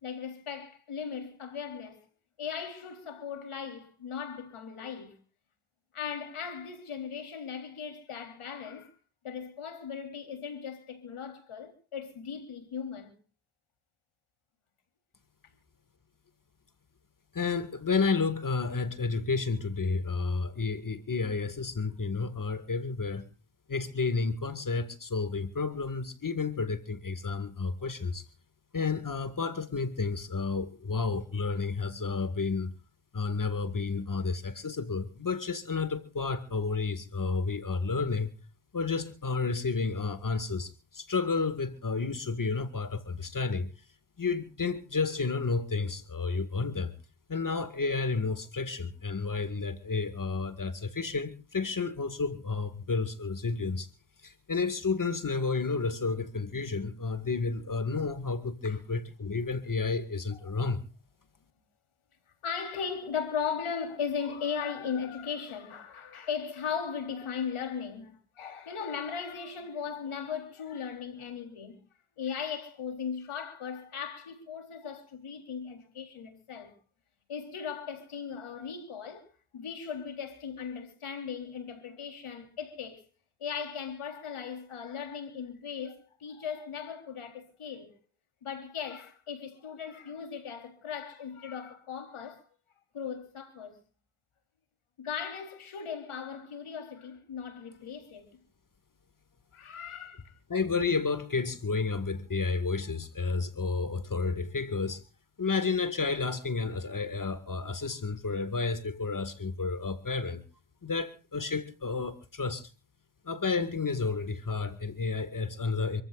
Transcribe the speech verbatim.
like respect, limits, awareness. A I should support life, not become life. And as this generation navigates that balance, the responsibility isn't just technological, it's deeply human. And when I look uh, at education today, uh, A- A- AI assistants, you know, are everywhere, explaining concepts, solving problems, even predicting exam uh, questions. And uh, part of me thinks, uh, wow, learning has uh, been uh, never been uh, this accessible. But just another part of worries uh, we are learning or just uh, receiving uh, answers. Struggle with uh, used to be, you know, part of understanding. You didn't just, you know, know things; uh, you earned them. And now A I removes friction, and while that a uh, that's efficient, friction also uh, builds resilience. And if students never, you know, wrestle with confusion, uh, they will uh, know how to think critically when A I isn't around. I think the problem isn't A I in education, it's how we define learning. You know, memorization was never true learning anyway. A I exposing shortcuts actually forces us to rethink education itself. Instead of testing uh, recall, we should be testing understanding, interpretation, ethics. A I can personalize uh, learning in ways teachers never could at scale. But yes, if students use it as a crutch instead of a compass, growth suffers. Guidance should empower curiosity, not replace it. I worry about kids growing up with A I voices as uh, authority figures. Imagine a child asking an uh, uh, assistant for advice before asking for a parent. That uh, shift uh, trust. Uh, parenting is already hard, and A I adds another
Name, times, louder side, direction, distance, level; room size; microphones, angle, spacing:
voice 1, 0.0-2.0 2.4-5.2 5.9-8.9 9.2-13.2 58.6-58.8 60.3-60.4 62.4-71.8 72.2-76.7 77.3-83.0 83.4-87.9 88.4-92.4 92.9-93.8 95.0-98.3 99.5-100.3, left 6 dB, 75° left, 3.9 m, -38 dB
voice 2, 17.3-23.3 23.7-28.3 28.7-32.7 33.1-38.3 38.7-43.7 44.2-46.9 47.3-53.9 54.2-60.8 100.5-105.0 105.4-110.4 110.8-112.7 113.2-116.0, left 4 dB, 40° left, 2.1 m, -31 dB
27.0 x 15.0 x 2.5 m
cardioid pair, 50°, 50 cm